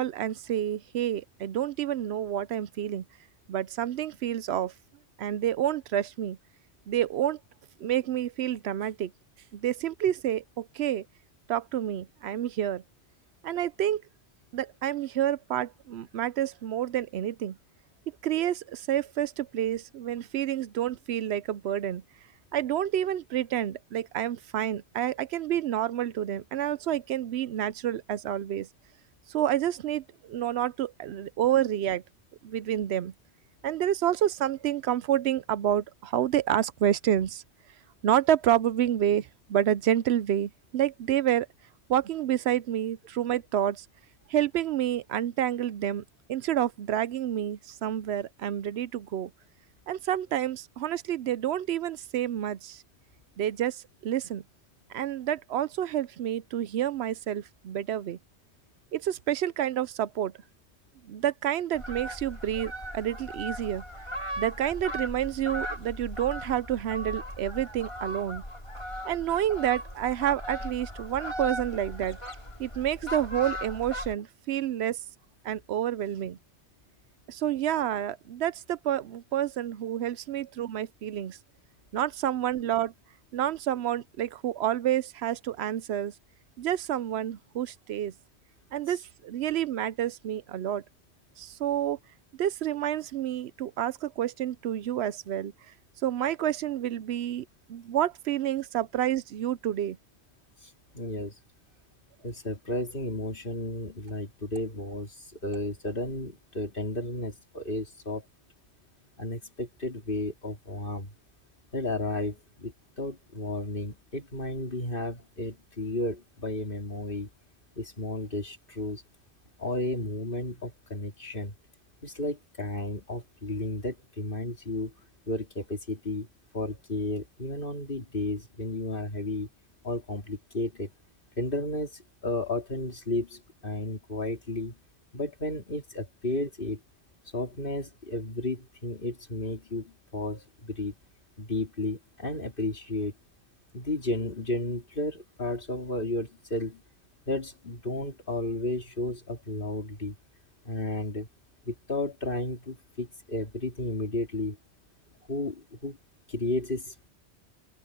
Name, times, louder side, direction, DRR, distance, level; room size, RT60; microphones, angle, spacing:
voice 1, 0.0-3.1 3.5-4.7 5.2-6.4 6.9-7.4 7.8-9.1 9.5-11.1 11.5-12.8 13.4-14.0 14.5-17.6 18.2-22.0 22.5-28.7 29.3-32.0 32.4-33.1 33.6-37.4 38.0-41.5 41.9-43.8 44.3-49.3 49.9-52.8 53.4-54.4 54.9-58.2 58.9-60.3 61.0-63.8 64.4-68.4 69.0-72.2 72.6-75.0 75.4-76.4 77.3-81.4 81.9-82.9 83.3-86.1 86.6-88.1 88.7-90.8 91.4-92.0 92.4-95.5 96.0-100.0, right 11 dB, 70° right, 0.8 m, -29 dB
Fowl, 61.7-74.2, equal, 25° left, 5.0 m, -38 dB
voice 2, 100.6-101.4 102.2-108.2 109.2-111.1 111.7-117.3 117.8-119.0 119.6-121.5 122.0-124.9 125.3-126.3 126.5-129.5 129.8-130.9 131.4-134.8 135.1-136.8 137.3-141.0 141.4-143.2 143.7-146.8 147.3-150.1 150.6-151.3 151.6-154.6 155.3-156.0 156.3-157.1, left 2 dB, 45° left, 3.2 m, -33 dB
open air
omnidirectional pair, 1.2 m